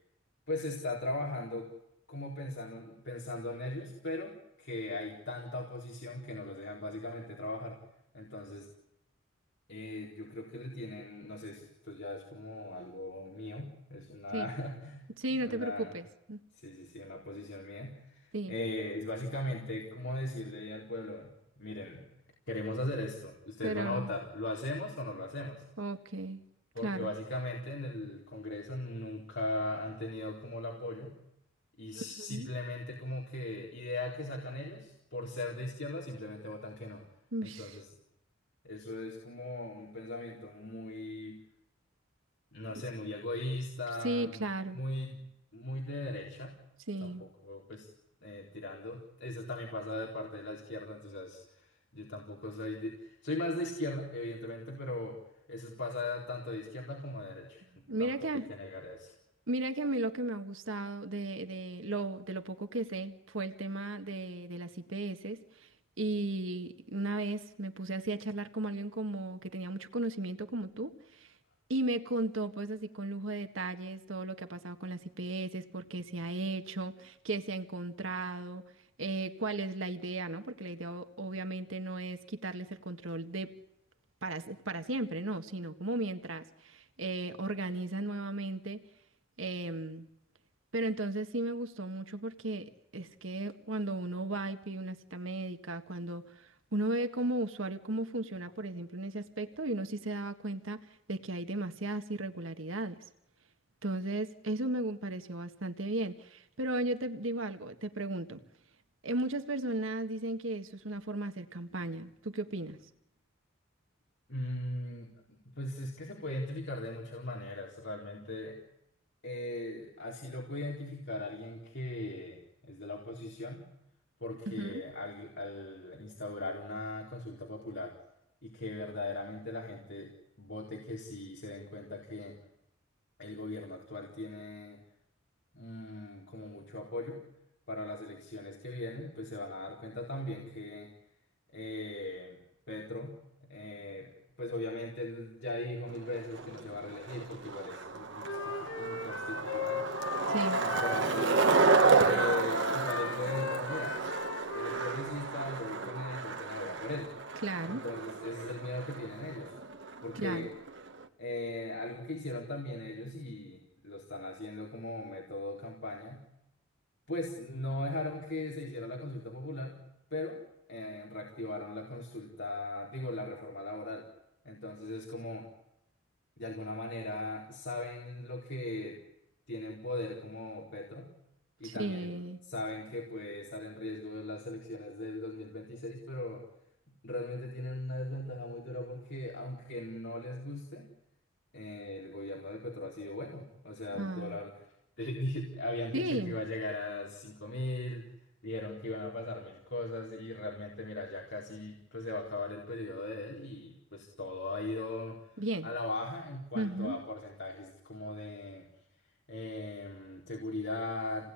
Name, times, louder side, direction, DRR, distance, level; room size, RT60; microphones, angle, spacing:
voice 1, 0.5-1.7 2.1-7.8 8.1-8.7 9.7-15.1 15.4-16.0 16.6-22.1 22.5-25.6 26.7-31.2 31.8-37.0 37.4-37.9 38.6-41.4 42.5-44.5 44.7-45.2 45.5-46.6 47.0-47.9 48.2-51.7 51.9-55.2 55.5-58.1 58.5-59.1 114.3-118.6 119.2-123.6 124.2-127.9 128.4-132.4 133.2-134.8 135.5-137.2 137.7-140.9 141.5-142.4 142.7-143.1 143.4-149.9 150.6-151.5 152.0-154.0 154.5-157.1 157.6-159.6 160.0-160.5 161.2-166.3 167.1-169.8 170.1-170.4 170.7-174.1 174.4-175.5 176.4-179.0 179.5-181.1 181.6-182.2 182.4-186.4 186.9-190.9 191.5-194.5 195.0-198.1 198.4-205.2 205.6-208.7 209.3-211.3, left 1 dB, 65° left, -2 dB, 4.2 m, -39 dB
voice 2, 15.2-16.4 18.3-18.5 23.6-24.1 25.8-26.4 26.8-27.1 31.9-32.5 37.3-37.8 44.0-44.8 46.9-47.2 57.9-58.5 59.5-65.7 66.0-71.3 71.7-78.6 79.0-83.5 84.2-88.8 89.4-90.1 90.7-100.8 101.1-103.0 103.8-108.4 109.0-112.8 124.5-124.8 150.3-150.6 157.4-157.8 160.2-160.5 181.6-182.4 194.0-194.4 195.9-196.4 205.4-205.7 206.5-207.0, right 2 dB, 85° right, 7 dB, 1.7 m, -35 dB
Skateboard, 145.9-161.1, right 4 dB, 65° right, 2.0 m, -31 dB
Wind instrument woodwind instrument, 148.2-151.3 151.6-155.0, left 3 dB, 80° left, 6.6 m, -36 dB
28.5 x 19.0 x 9.8 m, 0.82 s
head